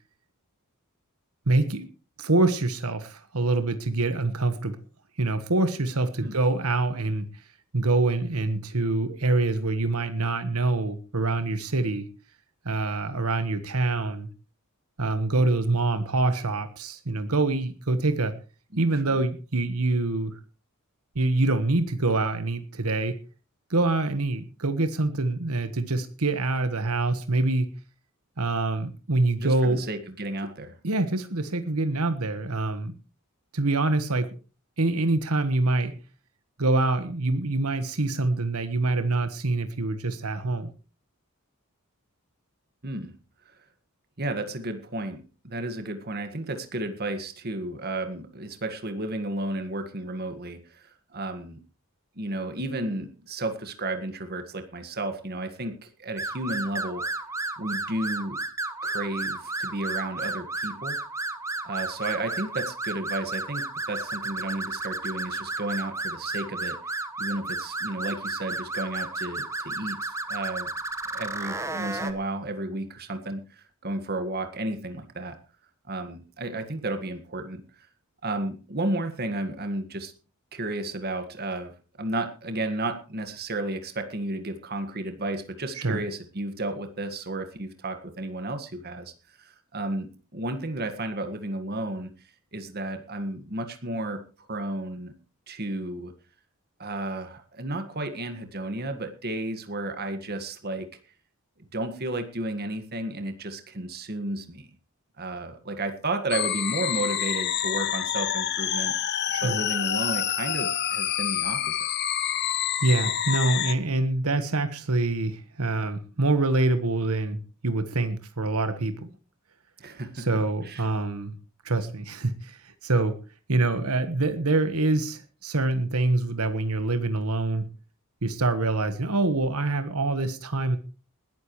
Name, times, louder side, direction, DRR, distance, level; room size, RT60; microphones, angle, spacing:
voice 1, 1.5-1.9 2.2-4.8 5.2-7.5 7.7-12.1 12.6-14.3 15.0-18.3 18.8-20.4 21.1-23.2 23.7-27.7 28.4-29.8 30.8-32.9 33.5-34.4 34.8-36.0 36.6-40.7 85.7-86.0 109.3-109.6 112.8-119.1 120.1-121.3 121.6-123.2 123.5-127.7 128.2-130.8, right 2 dB, 90° right, 9 dB, 1.4 m, -25 dB
voice 2, 18.7-19.2 29.4-30.7 42.8-43.1 43.5-43.6 44.2-51.6 52.2-57.1 57.6-58.4 58.8-61.0 61.6-66.8 67.2-70.7 71.1-75.4 75.9-77.6 78.2-80.1 80.5-81.7 82.0-92.1 92.5-94.2 94.5-95.1 95.5-96.1 96.8-100.9 101.7-104.7 105.2-108.9 109.4-111.9 119.8-120.3 120.6-120.9, right 2 dB, 45° right, 7 dB, 1.7 m, -32 dB
sound 1, 56.2-72.1, right 2 dB, 15° right, 1.3 m, -33 dB
sound 2, 106.3-113.7, left 10 dB, 50° left, 1.0 m, -27 dB
20.0 x 12.5 x 3.2 m, 0.35 s
head